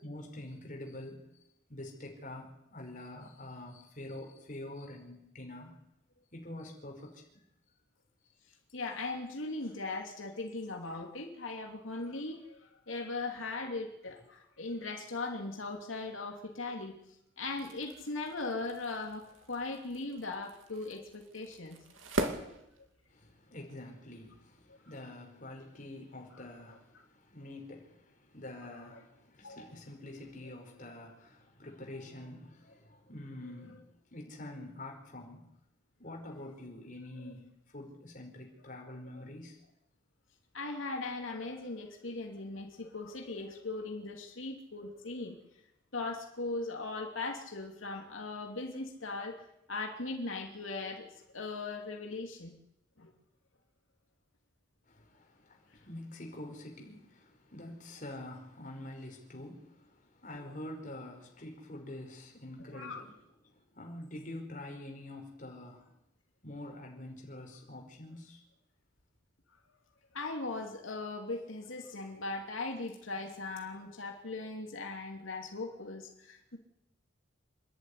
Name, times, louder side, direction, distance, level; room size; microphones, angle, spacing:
voice 1, 0.0-1.3 1.7-5.7 6.3-7.2 23.1-35.5 36.0-37.4 37.7-39.6 54.8-63.1 63.4-65.9 66.4-68.4, left 1 dB, 40° left, 5.1 m, -46 dB
voice 2, 8.7-17.0 17.4-21.8 29.4-29.6 40.5-45.4 45.9-49.4 49.7-51.0 51.3-52.6 53.0-53.1 62.7-63.0 70.1-76.6, left 3 dB, 90° left, 2.9 m, -39 dB
sound 1, 17.4-23.4, right 1 dB, 90° right, 2.6 m, -41 dB
27.0 x 11.5 x 9.7 m
head